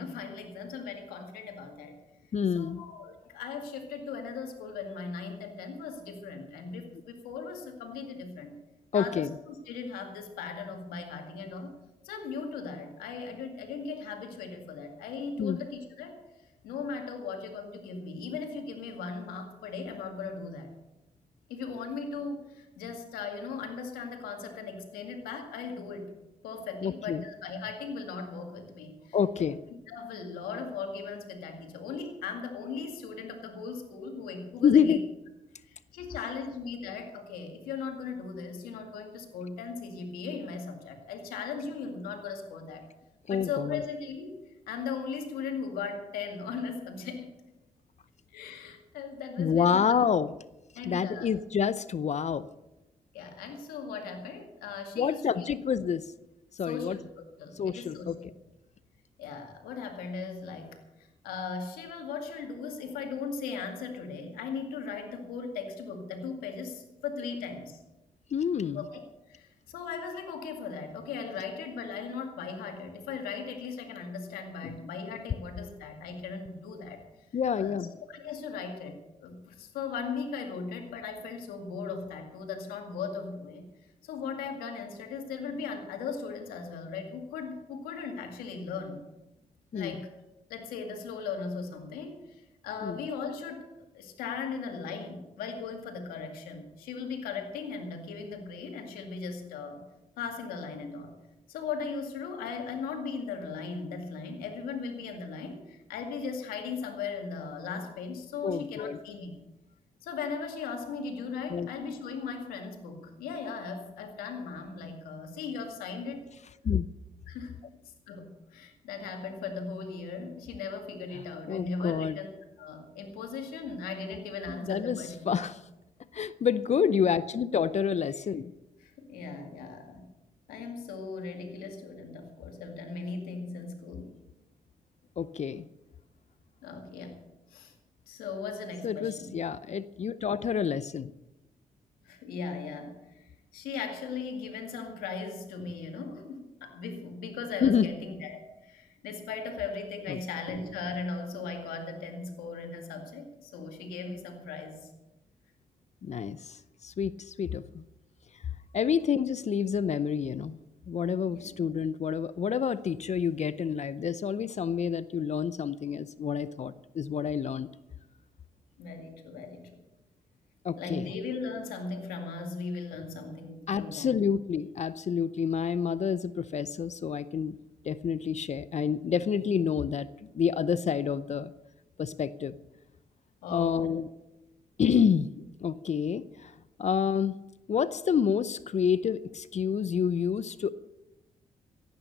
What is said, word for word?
final exams. I'm very confident about that. So Hmm. I have shifted to another school when my ninth and tenth was different, and bef- before was completely different. The other Okay. schools didn't have this pattern of by hearting and all. So I'm new to that. I, I didn't I didn't get habituated for that. I told the Hmm. teacher that no matter what you're going to give me, even if you give me one mark per day, I'm not going to do that. If you want me to just uh, you know understand the concept and explain it back, I'll do it perfectly. But Okay. this by hearting will not work with me. I Okay. used to have a lot of arguments with that teacher. Only I'm the only student of the whole school who who was against. She challenged me that, okay, if you're not going to do this, you're not going to score ten C G P A in my subject. I'll challenge you, you're not going to score that. But Oh God. surprisingly, I'm the only student who got ten on a subject. And that was very funny. Wow. And That uh, is just wow. yeah, and so what happened? Uh, she What used to give subject was this? Sorry, social, what? social. It is Social. social. Okay. Yeah, what happened is like uh, she will what she'll do is if I don't say answer today, I need to write the whole textbook, the two pages for three times. Hmm. Okay. So I was like, okay for that. Okay, I'll write it, but I'll not by heart it. If I write, at least I can understand. But by hearting, what is that? I cannot do that. Yeah, Uh, yeah. so I used to write it. For one week, I wrote it, but I felt so bored of that too. That's not worth of doing. So what I've done instead is there will be an- other students as well, right? Who could who couldn't actually learn, Hmm. like let's say the slow learners or something. Uh, we Hmm. all should stand in a line while going for the correction. She will be correcting and uh, giving the grade, and she'll be just uh, passing the line and all. So what I used to do, I, I'll not be in the line, that line. Everyone will be in the line. I'll be just hiding somewhere in the last bench so Oh she cannot God. see me. So whenever she asks me, did you write? I'll be showing my friend's book. Yeah, yeah, I've, I've done, ma'am. Like, uh, see, you have signed it. So that happened for the whole year. She never figured it out. I Oh never God. written uh, imposition. I didn't even answer That the is question. fun. But good, you actually taught her a lesson. Yeah, yeah. I am so ridiculous student, of course. I've done many things in school. Okay. Okay, yeah. So what's the So next it was, question? yeah, it you taught her a lesson. Yeah, yeah. She actually given some prize to me, you know, before, because I was getting that. Despite of everything, I challenged Okay. her and also I got the ten score in her subject. So she gave me some prize. Nice. Sweet, sweet of her. Everything just leaves a memory, you know. Whatever Yeah. student, whatever whatever teacher you get in life, there's always some way that you learn something as what I thought is what I learned. Very true, very true. Like they Okay. will learn something from us, we will learn something from them. Absolutely, absolutely. My mother is a professor, so I can definitely share. I definitely know that the other side of the perspective. Oh, Um, okay. Um, what's the most creative excuse you use to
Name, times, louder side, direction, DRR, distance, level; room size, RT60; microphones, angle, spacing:
voice 1, 0.0-2.0 2.5-8.6 8.9-11.7 12.0-16.2 16.6-20.7 21.5-26.1 26.4-29.5 29.9-35.0 35.6-42.9 43.3-44.4 44.7-47.3 48.3-49.8 50.8-51.3 53.1-55.5 56.7-58.3 59.2-67.8 68.7-69.0 69.3-77.0 77.6-77.8 78.1-83.6 84.0-89.0 89.7-90.1 90.5-93.7 93.9-99.9 100.2-101.2 101.5-109.3 110.0-116.2 117.3-117.6 118.1-122.3 122.6-125.2 128.8-130.1 130.5-134.1 136.6-137.2 137.5-137.7 138.1-139.4 142.0-154.9 161.3-161.5 168.8-169.7 170.7-174.2 183.4-183.9, left 5 dB, 90° left, 4 dB, 2.2 m, -38 dB
voice 2, 2.3-2.8 8.9-9.4 15.4-15.6 26.8-27.2 29.1-29.6 34.6-35.0 43.3-43.8 49.4-50.4 50.8-52.5 55.0-56.1 56.6-57.0 57.6-58.2 68.3-68.8 74.6-74.7 77.3-77.9 89.7-90.0 92.8-93.0 108.4-109.0 111.5-111.7 116.6-116.9 121.1-122.2 124.5-125.6 126.1-128.5 135.2-135.7 138.8-141.1 147.6-147.9 150.1-150.2 156.0-157.8 158.7-160.6 160.9-167.7 170.6-171.1 173.7-177.6 177.8-181.5 182.0-182.6 183.5-184.1 184.8-185.3 185.6-187.4 187.7-190.7, left 7 dB, 50° left, 16 dB, 0.6 m, -28 dB
15.5 x 9.2 x 6.7 m, 0.96 s
supercardioid pair, 50°, 15 cm